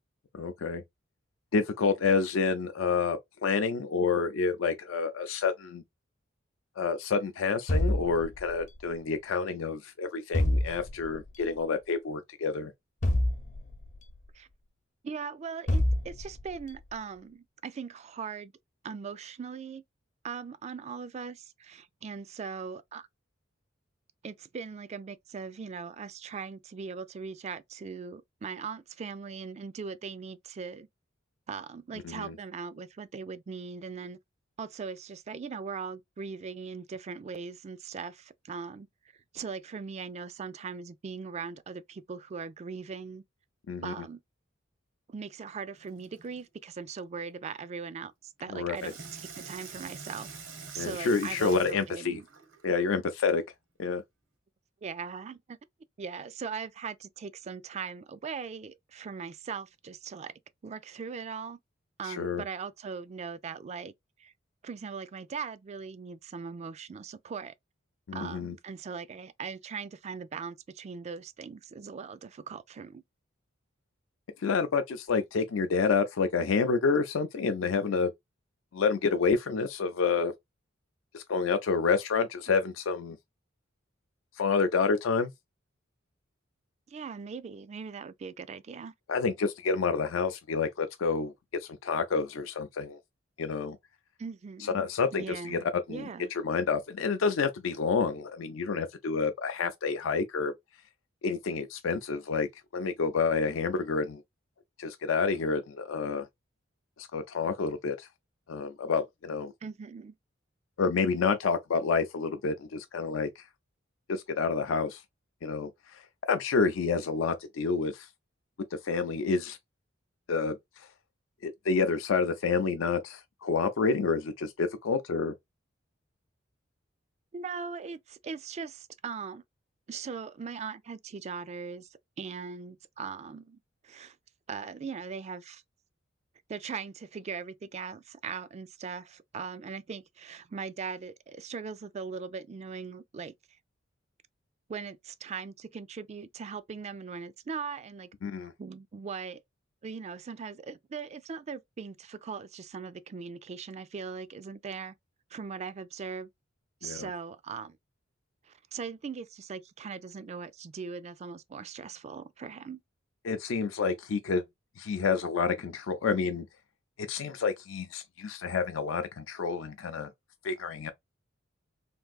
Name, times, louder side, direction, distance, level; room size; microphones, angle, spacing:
voice 1, 0.3-0.8 1.5-5.8 6.8-12.7 32.0-32.3 43.7-43.9 48.5-48.8 50.8-52.2 52.6-53.4 53.8-54.0 62.0-62.4 68.1-68.5 74.4-78.1 78.7-80.3 81.1-83.2 84.4-85.3 89.1-91.3 91.6-93.0 93.4-93.8 94.7-100.5 101.2-102.5 102.7-104.2 104.8-106.3 107.0-108.1 108.5-109.5 110.8-113.4 114.1-115.0 115.4-116.0 116.3-118.1 118.8-119.6 120.3-120.6 121.4-125.3 148.2-148.5 156.8-157.1 163.2-164.4 164.8-166.4 167.0-170.1 170.4-170.9, left 5 dB, 90° left, 0.4 m, -29 dB
sound 1, 7.7-8.8 10.3-11.3 13.0-14.1 15.7-16.6, left 1 dB, 40° left, 0.6 m, -28 dB
voice 2, 15.0-18.5 18.8-19.8 20.2-23.1 24.2-30.9 31.5-34.2 34.6-38.9 39.1-43.2 43.8-44.2 45.1-50.3 50.7-52.3 54.8-55.6 56.0-60.3 60.6-61.6 62.0-63.9 64.2-64.3 64.6-67.5 68.1-73.0 86.9-88.9 94.2-94.8 95.1-96.3 109.6-110.2 127.3-129.4 129.9-133.6 133.8-134.2 134.5-135.6 136.5-143.3 144.7-148.1 148.6-149.4 149.8-154.9 155.3-156.3 156.8-157.8 158.5-162.8, right 5 dB, 35° right, 0.3 m, -40 dB
Water tap faucet / Sink (filling or washing), 45.8-46.5 48.7-52.7 53.3-53.4, right 5 dB, 80° right, 1.1 m, -46 dB
3.4 x 2.6 x 2.3 m
head